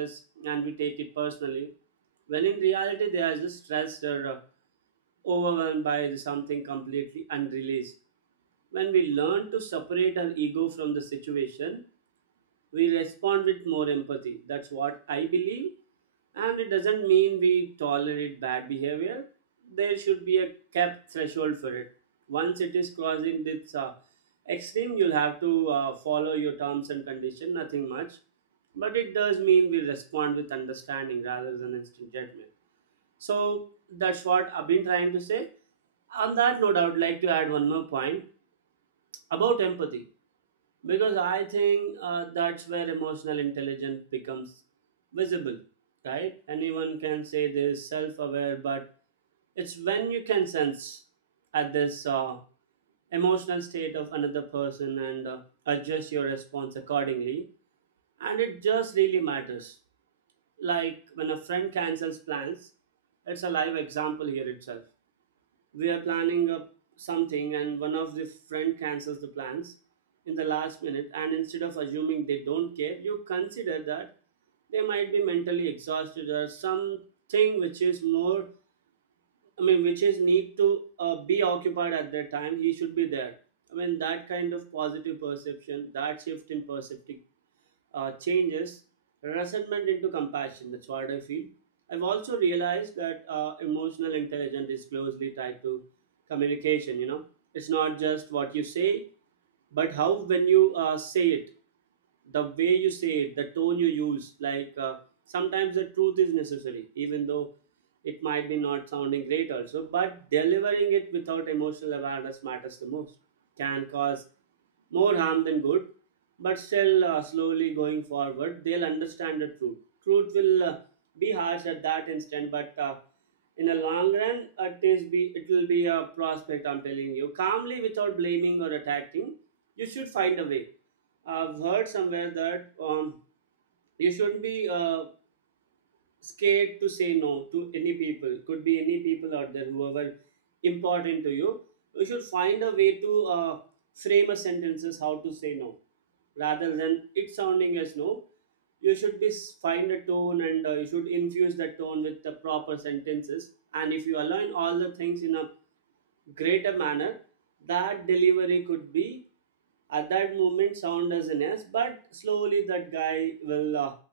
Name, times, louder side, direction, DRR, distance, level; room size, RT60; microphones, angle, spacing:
voice 1, 0.0-1.7 2.3-4.4 5.2-7.9 8.7-11.8 12.7-15.7 16.3-19.2 19.6-21.8 22.3-23.9 24.5-28.1 28.7-32.5 33.2-33.6 33.9-35.5 36.1-38.2 39.3-40.0 40.8-44.5 45.1-45.6 46.0-48.8 49.6-51.0 51.5-52.4 53.1-55.4 55.7-57.4 58.2-59.7 60.6-62.6 63.3-64.8 65.7-66.6 67.0-69.7 70.3-74.1 74.7-77.0 77.3-78.5 79.6-83.3 83.7-87.2 87.9-88.8 89.2-91.5 91.9-95.8 96.3-97.2 97.5-99.0 99.7-101.4 102.3-105.0 105.3-107.5 108.0-113.0 113.6-114.2 114.9-115.9 116.4-119.8 120.1-120.8 121.2-123.0 123.6-129.3 129.8-130.6 131.3-133.1 134.0-135.1 136.4-140.1 140.6-141.6 141.9-143.6 144.0-145.7 146.4-148.2 148.8-153.5 153.7-155.5 156.4-157.1 157.6-159.2 159.9-163.9, right 8 dB, 90° right, 6 dB, 0.8 m, -28 dB
3.0 x 2.3 x 3.9 m, 0.38 s
supercardioid pair, 135°, 0 cm